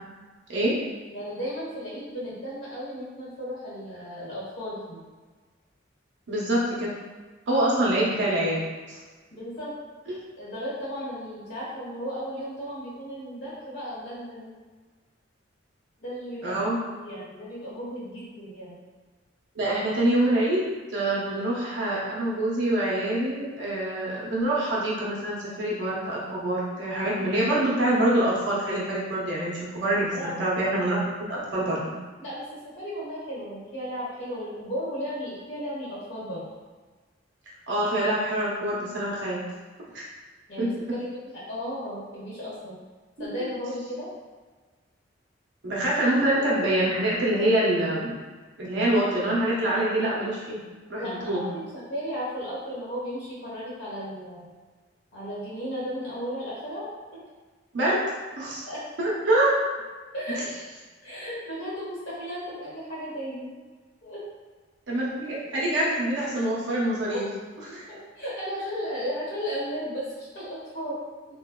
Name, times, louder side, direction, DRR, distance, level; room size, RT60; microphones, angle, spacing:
voice 1, 1.1-5.0 9.3-9.7 10.4-14.6 16.0-18.8 30.1-30.4 32.2-32.4 32.8-36.5 40.5-42.8 43.2-44.1 51.0-54.5 55.1-57.2 58.6-58.8 60.1-60.4 61.0-63.6 64.0-64.2 67.1-67.2 67.9-71.0, equal, 70° left, -7 dB, 1.2 m, -35 dB
voice 2, 6.3-6.9 7.5-8.6 8.9-9.0 10.1-10.2 16.4-16.8 19.5-20.6 20.9-31.9 37.7-39.4 39.9-40.1 40.6-40.7 43.4-43.5 45.6-48.2 48.6-50.6 50.9-51.4 57.7-57.9 58.4-58.6 59.0-59.5 64.9-67.2 67.7-67.8, right 1 dB, 70° right, -6 dB, 0.8 m, -25 dB
3.1 x 2.1 x 2.3 m, 1.4 s
head